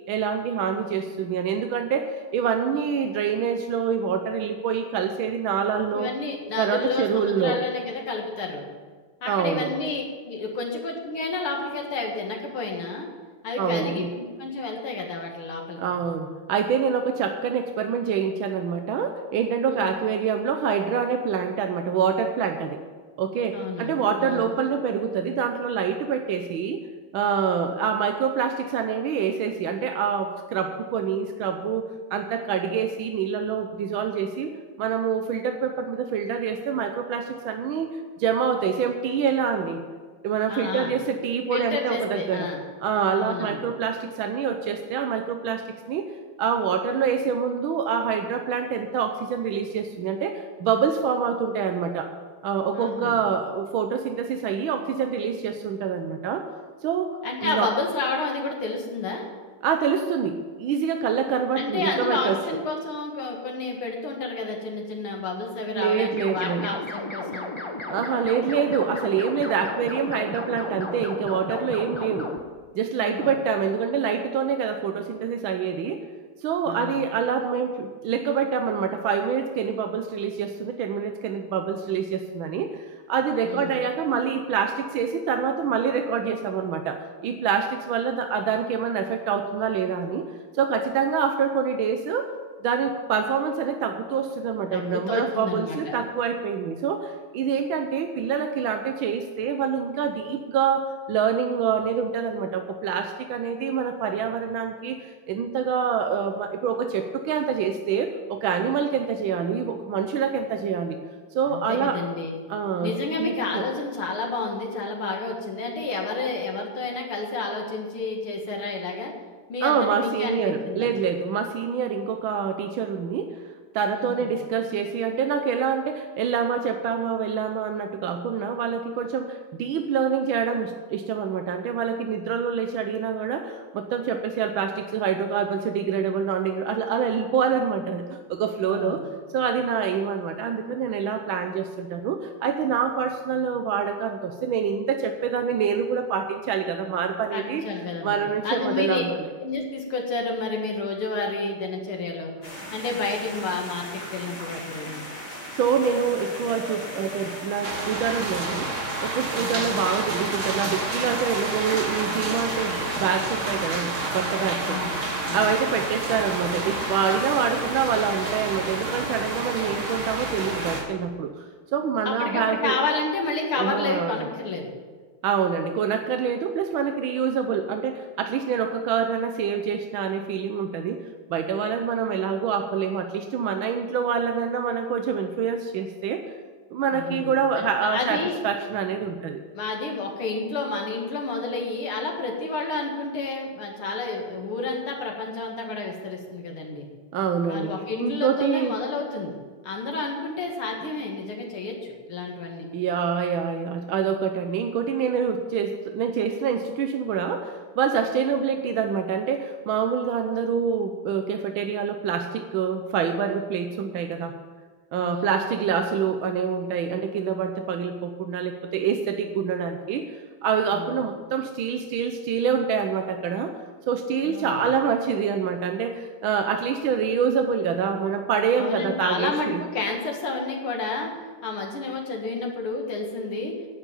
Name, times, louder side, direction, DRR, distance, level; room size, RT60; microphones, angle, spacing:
voice 1, 0.1-6.1 6.6-7.6 9.3-9.7 13.6-14.1 15.8-22.8 23.2-26.8 27.1-34.5 34.8-37.9 38.2-39.8 40.2-42.5 42.8-46.1 46.4-52.1 52.4-56.5 56.8-57.7 59.6-62.4 65.7-66.7 67.9-72.3 72.7-76.0 76.4-90.3 90.5-92.3 92.6-111.0 111.3-112.0 112.5-113.7 119.6-123.4 123.7-139.0 139.3-147.6 148.0-149.3 155.5-158.7 159.0-164.8 165.3-171.4 171.7-172.8 173.5-174.3 175.2-181.0 181.3-186.2 186.7-189.4 197.1-197.7 198.0-198.8 202.7-214.3 214.9-223.6 223.9-229.6, right 7 dB, 75° right, 6 dB, 1.5 m, -26 dB
voice 2, 5.9-8.7 9.2-13.1 13.4-15.8 19.7-20.0 23.5-24.5 40.5-40.9 41.5-42.6 43.1-43.6 52.7-53.2 57.2-59.3 61.5-67.5 73.0-73.4 76.7-77.0 83.4-83.8 94.7-95.9 111.5-112.3 112.8-119.1 119.5-120.9 123.9-124.3 138.7-139.0 147.3-149.0 149.4-152.3 152.7-155.0 159.4-159.7 164.7-165.0 165.2-165.5 172.0-174.7 186.9-187.4 187.8-188.4 189.5-196.9 197.5-199.4 199.6-202.7 215.0-215.4 220.7-221.0 224.2-224.6 228.6-231.1 231.4-233.5, left 3 dB, 85° left, 1 dB, 2.7 m, -30 dB
sound 1, 66.1-72.4, left 2 dB, 25° left, 0.6 m, -34 dB
sound 2, 152.4-170.8, equal, 65° left, 4.8 m, -38 dB
sound 3, 157.6-170.8, right 2 dB, 40° right, 1.8 m, -30 dB
11.0 x 7.3 x 8.7 m, 1.5 s
omnidirectional pair, 2.3 m